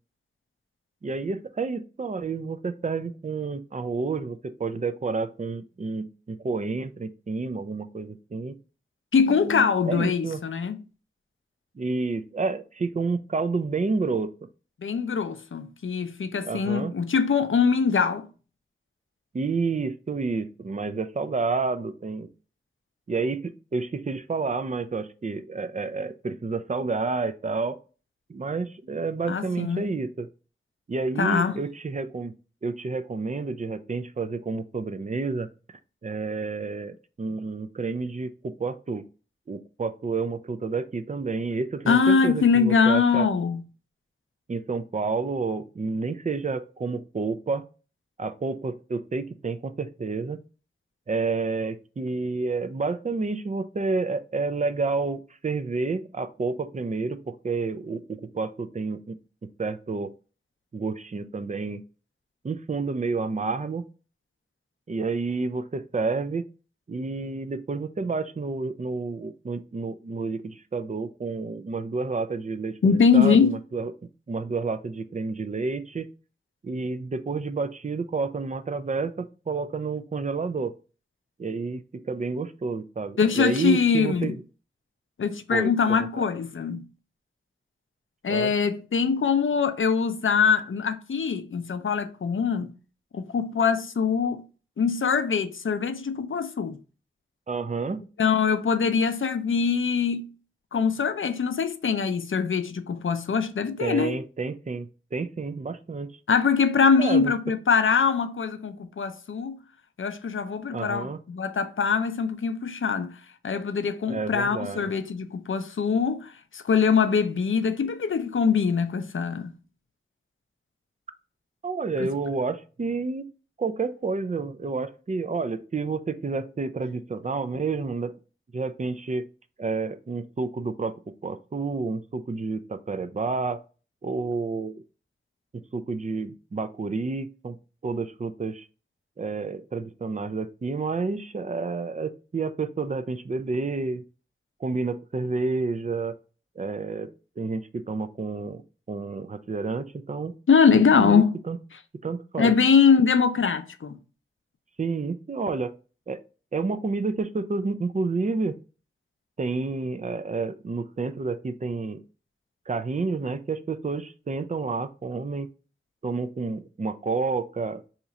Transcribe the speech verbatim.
E aí é isso só. Aí você serve com arroz, você pode decorar com um, um coentro em cima, alguma coisa assim. Fica um E é caldo, é isso, isso. né? E é, fica um caldo bem grosso. Bem grosso, que fica assim, Aham. tipo um mingau. Isso, isso. Mas é salgado, tem. E aí eu esqueci de falar, mas eu acho que é, é, é, precisa salgar e tal. Mas é, Ah, basicamente é sim. isso. E aí Tá. eu te recom... eu te recomendo, de repente, fazer como sobremesa é, um, um creme de cupuaçu. O cupuaçu é uma fruta daqui também. Esse eu tenho Ah, certeza que que se você achar legal. em São Paulo, nem seja como polpa. A polpa eu sei que tem com certeza. É que é, basicamente você é, é legal ferver a polpa primeiro, porque o, o cupuaçu tem um, um certo gostinho também, um fundo meio amargo, e aí você serve e depois você bate no, no, no, no- no liquidificador com umas duas latas de leite condensado, Entendi. umas duas, umas duas latas de creme de leite, e depois de batido, coloca numa travessa, coloca no congelador. E aí fica bem gostoso, sabe? E Deixa eu aí, se te, você. eu te Oi, perguntar fica à uma vontade. coisa. Claro. É, tem como eu usar. Aqui em São Paulo é comum o cupuaçu em sorvete, sorvete de cupuaçu. Aham. Então, eu poderia servir como sorvete. Não sei se tem aí sorvete de cupuaçu, acho que deve ter, né? Tem, tem sim. Tem sim, bastante. Ah, porque para É, mim, para eu você. preparar uma coisa com cupuaçu, eu acho que eu já vou preparar o Aham. vatapá, vai ser um pouquinho puxado. Aí eu poderia É comprar o verdade. sorvete de cupuaçu, escolher uma bebida. Que bebida que combina com essa, Olha, com esse... eu acho que qualquer coisa. Eu eu acho que, olha, se você quiser ser tradicional mesmo, né, de repente, é, um suco do próprio cupuaçu, um suco de taperebá, ou um suco de bacuri, que são todas frutas é, tradicionais daqui, mas é, se a pessoa de repente beber, combina com cerveja, é, tem gente que toma com, com refrigerante, então Ah, meio legal. que tanto, que tanto É faz. bem democrático. Sim, sim, olha, é, é uma comida que as pessoas, in- inclusive, tem é, é, no centro daqui tem carrinhos, né, que as pessoas sentam lá, comem, tomam com uma coca,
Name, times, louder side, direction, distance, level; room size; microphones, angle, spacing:
voice 1, 1.0-8.6 9.3-10.4 11.8-14.3 16.4-16.9 19.3-22.3 23.1-27.8 28.3-30.3 30.9-32.3 32.6-39.1 39.5-43.3 44.5-47.6 48.2-50.4 51.1-59.2 59.6-60.1 60.7-61.8 62.4-63.8 64.9-66.5 66.9-73.9 74.3-76.1 76.6-80.7 81.4-84.4 85.5-86.1 88.3-88.5 97.5-98.0 103.8-106.1 107.0-107.3 110.7-111.2 114.1-114.9 121.6-123.3 123.6-128.2 128.5-129.3 129.6-133.6 134.0-134.8 135.7-137.6 137.8-138.7 139.2-144.0 144.6-146.2 146.6-147.1 147.4-148.6 148.9-150.3 151.0-151.6 152.0-152.5 154.8-155.7 156.1-156.2 156.5-158.6 159.4-162.0 162.7-165.5 166.0-167.8, right 4 dB, 35° right, 0.4 m, -30 dB
voice 2, 9.1-10.8 14.8-18.3 29.3-29.8 31.2-31.6 41.9-43.6 72.8-73.6 83.2-84.4 85.2-86.8 88.2-92.7 93.1-94.4 94.8-96.8 98.2-100.3 100.7-104.2 106.3-109.6 110.0-113.2 113.4-119.5 122.0-122.1 150.5-151.3 152.4-154.0, left 6 dB, 70° left, 0.5 m, -23 dB
2.9 x 2.4 x 4.0 m
wide cardioid pair, 55°, 21 cm